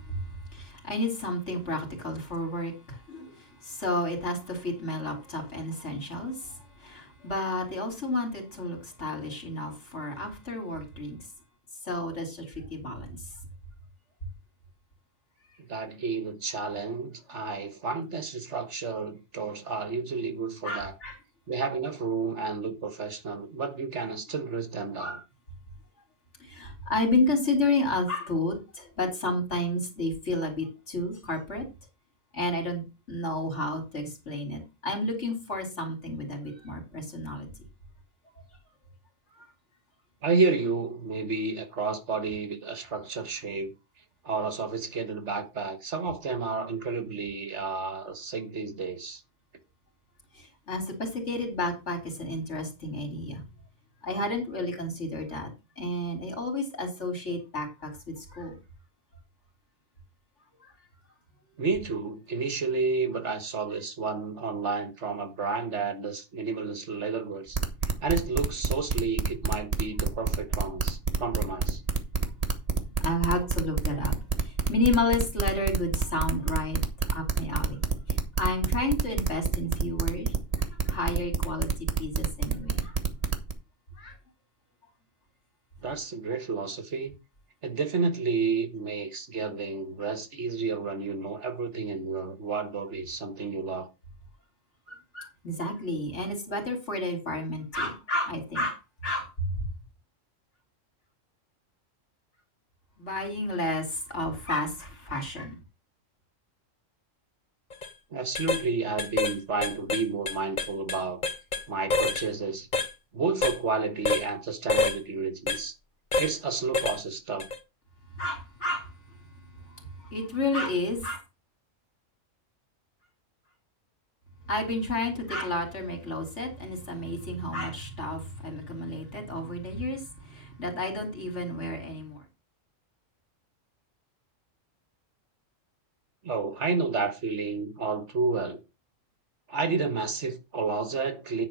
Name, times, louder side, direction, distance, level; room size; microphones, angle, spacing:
voice 1, 0.0-11.2 11.8-13.1 20.6-21.2 25.0-25.2 26.4-31.7 32.3-37.5 39.4-39.5 50.3-53.4 54.0-55.5 55.8-58.6 72.8-74.1 74.4-76.8 77.1-77.8 78.4-81.7 82.0-83.0 84.0-84.1 94.9-99.5 103.0-105.6 118.2-118.9 120.0-121.2 124.5-132.2, left 1 dB, 60° left, 3.9 m, -31 dB
voice 2, 15.7-20.9 21.5-25.2 40.2-43.7 44.2-49.2 61.6-67.6 67.8-71.8 85.8-87.1 87.6-93.9 108.1-111.2 111.7-112.7 113.1-115.7 116.2-117.5 136.2-138.6 139.5-141.5, right 4 dB, 65° right, 1.7 m, -31 dB
sound 1, 67.5-83.5, right 4 dB, 30° right, 1.3 m, -26 dB
sound 2, 107.7-107.9 108.3-108.6 109.0-109.4 109.6-111.6 111.9-112.3 112.7-112.9 113.4-113.6 114.1-114.3 114.7-115.0 115.5-115.6 116.1-116.3 116.7-117.0 117.4-117.6, left 3 dB, 40° left, 1.0 m, -27 dB
10.0 x 4.8 x 6.2 m
omnidirectional pair, 1.3 m